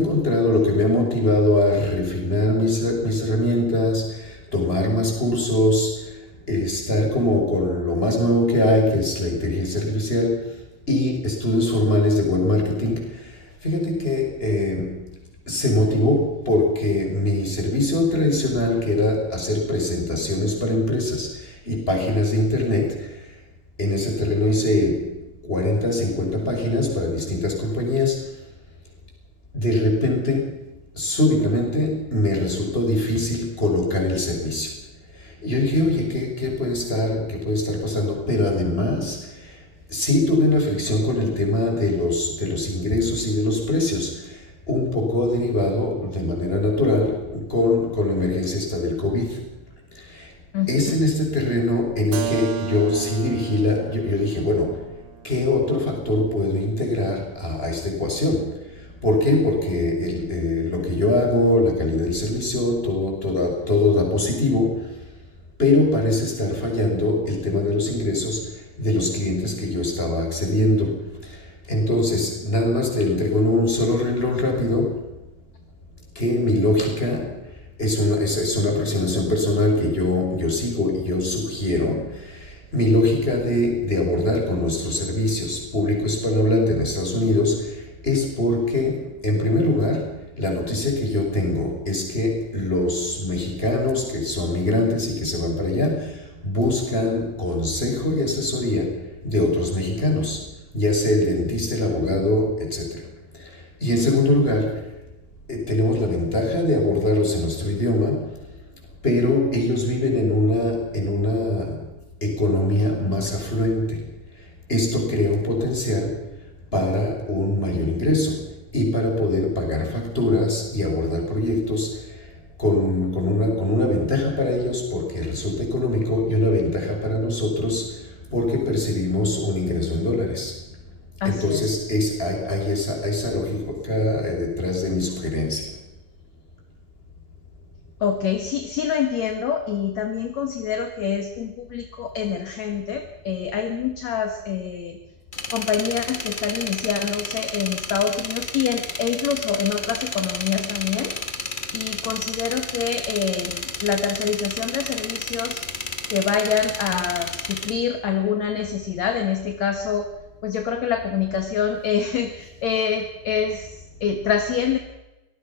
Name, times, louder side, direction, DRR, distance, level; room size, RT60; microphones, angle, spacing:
voice 1, 0.0-6.1 6.5-10.5 10.9-13.3 13.6-15.0 15.5-23.1 23.8-25.1 25.4-28.2 29.5-30.6 30.9-34.7 35.4-39.4 39.9-44.4 44.7-49.4 50.1-50.3 50.7-54.9 55.2-58.6 59.0-64.9 65.6-71.4 71.7-75.0 76.2-77.4 77.8-100.4 100.7-103.0 103.3-103.5 103.8-104.9 105.5-108.3 109.0-111.8 112.2-114.0 114.7-116.2 116.7-118.4 118.7-122.0 122.6-127.9 128.3-130.5 131.2-135.7, left 2 dB, 15° left, 1 dB, 6.0 m, -22 dB
voice 2, 50.5-51.0 131.2-131.7 138.0-145.0 145.5-151.1 151.7-155.6 156.1-160.1 160.4-164.8, left 8 dB, 60° left, 7 dB, 2.5 m, -25 dB
Keyboard (musical), 52.1-57.7, right 9 dB, 65° right, 2.6 m, -35 dB
sound 1, 145.3-157.7, left 3 dB, 80° left, 0.4 m, -31 dB
25.5 x 19.0 x 5.9 m, 0.98 s
omnidirectional pair, 4.0 m